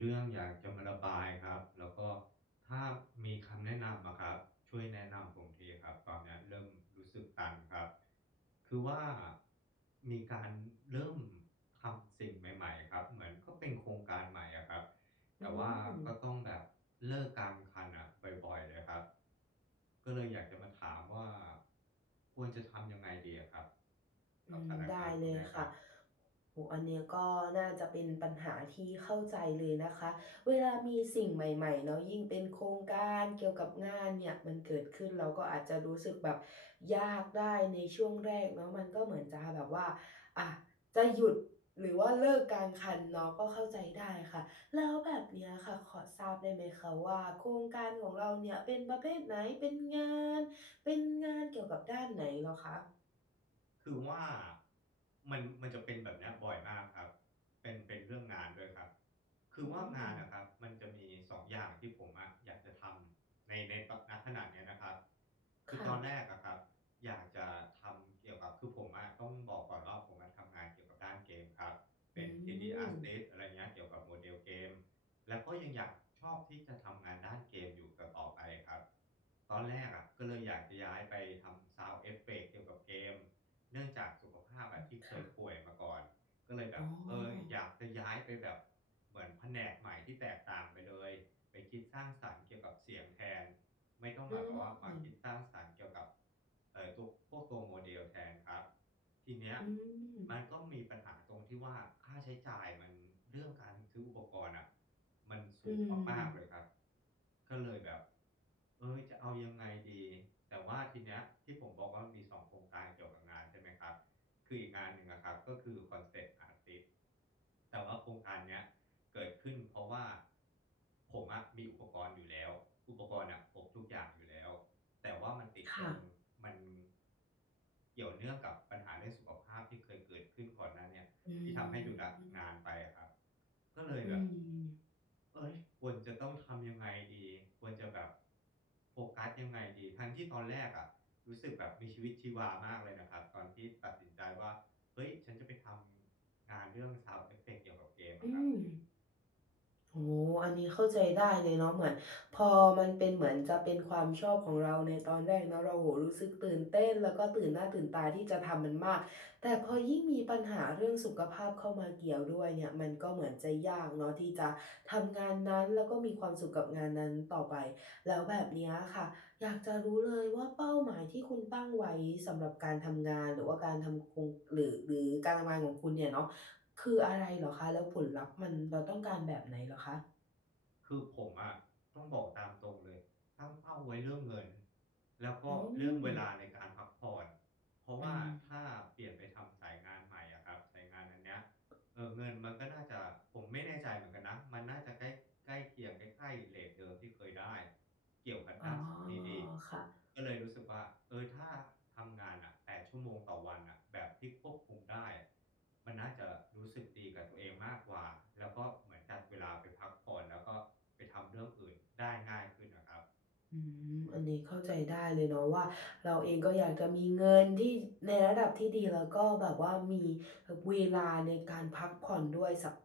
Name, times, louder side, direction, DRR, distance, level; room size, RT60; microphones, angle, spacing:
voice 1, 0.0-2.2 2.6-4.4 4.7-7.9 8.6-9.3 10.0-11.4 11.8-14.8 15.4-16.6 17.0-19.0 20.0-21.6 22.4-23.6 24.5-25.7 53.8-54.5 55.2-57.1 57.6-58.9 59.5-63.1 63.5-65.0 65.7-66.6 67.0-70.7 71.0-71.8 72.2-74.8 75.3-78.8 79.5-83.2 83.7-84.1 84.5-84.8 85.1-86.1 86.5-88.6 89.1-91.2 91.5-93.5 94.0-96.1 96.7-98.6 99.3-99.6 100.3-104.6 105.2-105.8 106.0-106.6 107.5-108.0 108.8-110.2 110.5-113.9 114.5-116.3 116.7-116.8 117.7-118.6 119.1-120.2 121.1-122.6 122.9-124.6 125.0-126.1 126.4-126.9 128.0-131.0 131.4-133.1 133.7-134.2 135.3-138.1 139.0-140.9 141.3-144.6 145.0-146.0 146.5-148.4 180.8-181.6 181.9-183.0 183.4-184.6 185.2-187.4 187.8-191.4 191.9-195.2 195.4-197.7 198.2-198.8 199.1-199.4 200.1-205.2 205.8-210.6 211.0-213.0, equal, 85° right, -1 dB, 1.0 m, -47 dB
voice 2, 15.4-16.0 24.5-25.7 26.6-40.6 40.9-41.4 41.8-52.8 59.6-60.2 65.7-65.9 72.2-73.1 85.0-85.2 86.8-87.5 94.3-95.0 99.6-100.3 105.6-106.3 125.7-126.0 131.3-132.3 134.0-134.7 148.2-148.8 149.9-180.0 185.5-186.2 188.0-188.4 198.6-199.8 213.5-222.7, left 3 dB, 10° right, -2 dB, 0.8 m, -37 dB
2.7 x 2.1 x 2.9 m, 0.38 s
head